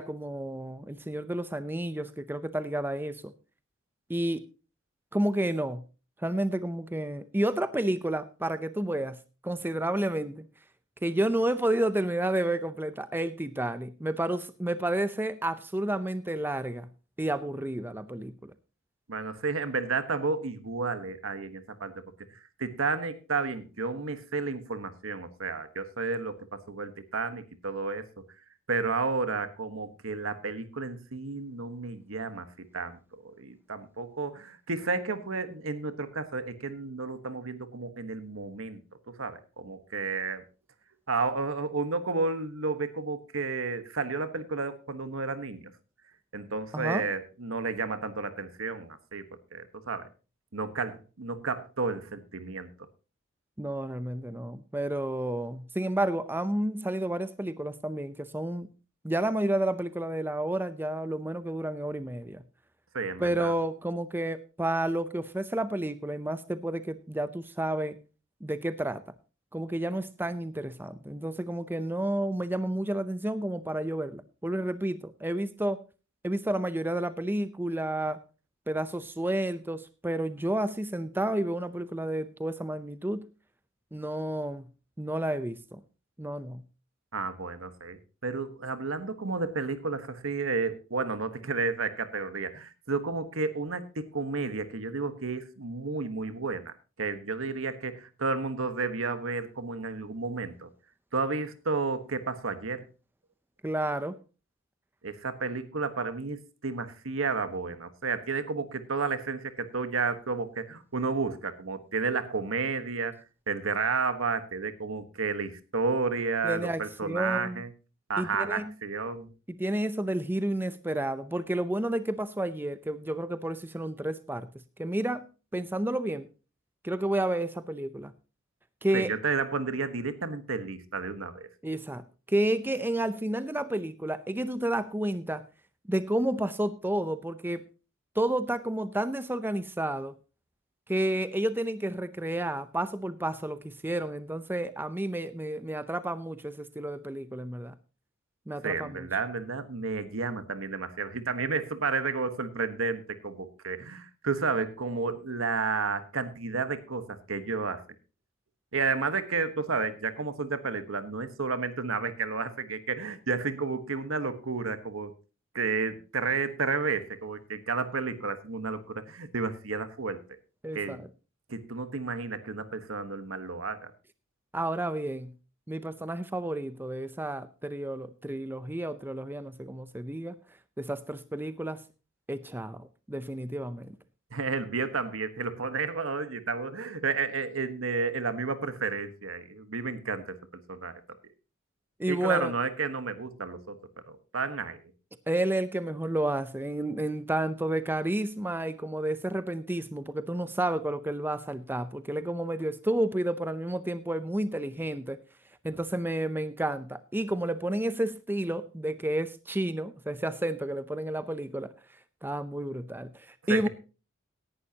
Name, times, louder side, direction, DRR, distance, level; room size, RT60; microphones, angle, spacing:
voice 1, 0.0-3.3 4.1-4.4 5.1-5.8 6.2-9.2 9.4-10.5 11.0-16.9 17.2-18.5 46.7-47.1 53.6-58.7 59.0-62.4 63.2-68.0 68.4-69.1 69.5-75.8 76.2-78.2 78.7-83.3 83.9-84.6 85.0-85.8 86.2-86.6 103.6-104.2 116.4-117.6 118.2-118.7 119.5-124.5 124.8-125.3 125.5-126.3 126.8-128.1 128.8-129.1 131.6-135.4 135.9-137.6 138.2-140.2 140.9-147.7 148.5-149.1 170.6-171.0 174.5-175.3 175.7-180.4 180.8-181.8 182.3-184.0 192.0-192.5 195.3-205.2 205.6-211.7 212.2-213.7, right 1 dB, 10° right, 13 dB, 0.6 m, -31 dB
voice 2, 19.1-22.0 22.6-28.2 28.7-38.8 39.1-40.4 41.1-45.7 46.3-49.3 49.5-50.1 50.5-52.7 62.9-63.5 87.1-96.7 97.0-100.7 101.1-102.8 105.0-113.2 113.5-117.7 118.1-119.3 128.9-131.5 148.6-157.8 158.7-165.1 165.5-170.2 170.7-171.0 171.5-173.9 184.3-191.0 192.1-193.8 194.1-194.8 213.5-213.7, right 4 dB, 85° right, 11 dB, 1.3 m, -32 dB
17.0 x 11.0 x 2.9 m, 0.32 s
head